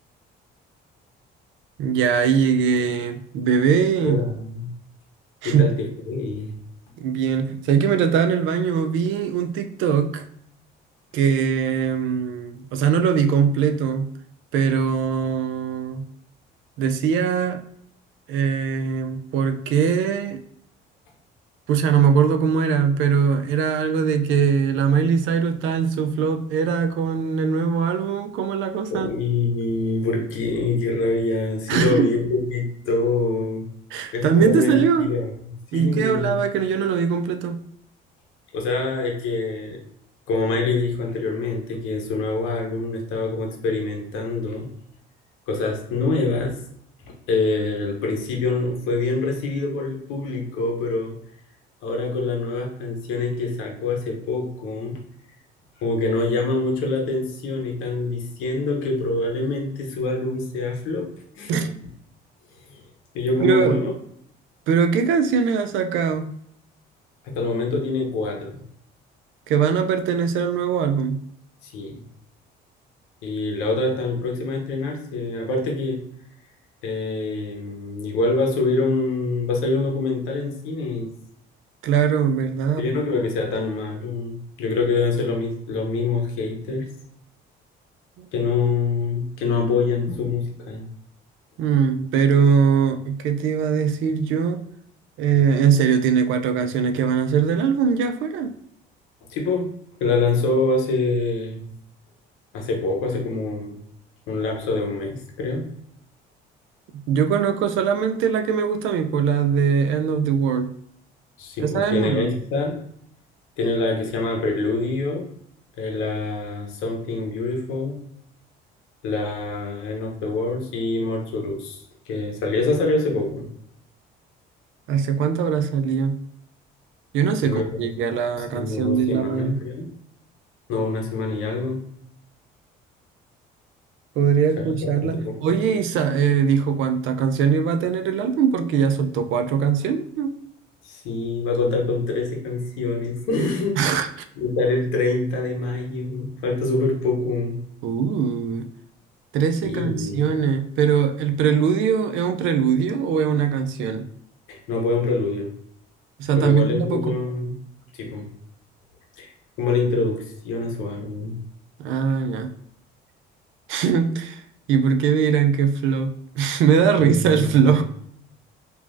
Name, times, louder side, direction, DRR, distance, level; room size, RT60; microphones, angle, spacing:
voice 1, 1.8-4.2 5.4-5.6 7.0-10.3 11.1-14.1 14.5-16.0 16.8-17.6 18.3-20.4 21.7-29.1 31.7-32.1 33.9-35.1 35.7-37.6 61.5-61.7 63.4-63.8 64.7-66.3 69.5-71.2 81.8-82.9 88.2-88.3 91.6-94.6 95.2-98.6 106.9-110.7 111.6-112.3 124.9-126.2 127.1-129.6 134.2-140.3 143.8-144.1 147.8-148.7 149.3-154.1 156.2-157.2 161.8-162.5 163.7-164.4 164.7-167.8, right 7 dB, 70° right, 7 dB, 0.4 m, -21 dB
voice 2, 4.0-4.7 5.4-6.6 28.9-33.7 34.1-35.3 35.7-36.4 38.5-39.8 40.3-44.7 45.5-46.6 47.3-51.2 51.8-54.9 55.8-61.1 61.4-61.6 62.7-62.8 63.1-63.9 67.2-68.6 71.6-72.0 73.2-76.0 76.8-81.1 82.8-86.9 88.3-90.9 99.3-99.7 100.0-101.7 102.5-103.8 104.3-105.6 111.4-112.8 113.6-115.3 115.8-118.0 119.0-123.5 127.4-127.9 128.4-129.9 130.7-131.8 134.8-135.5 140.8-143.8 144.4-147.6 149.6-150.2 154.5-155.5 156.4-157.6 157.9-158.3 159.2-159.3 159.6-161.4 167.0-167.7, left 3 dB, 80° left, 1 dB, 0.8 m, -25 dB
3.0 x 2.4 x 2.5 m, 0.69 s
cardioid pair, 90°, 21 cm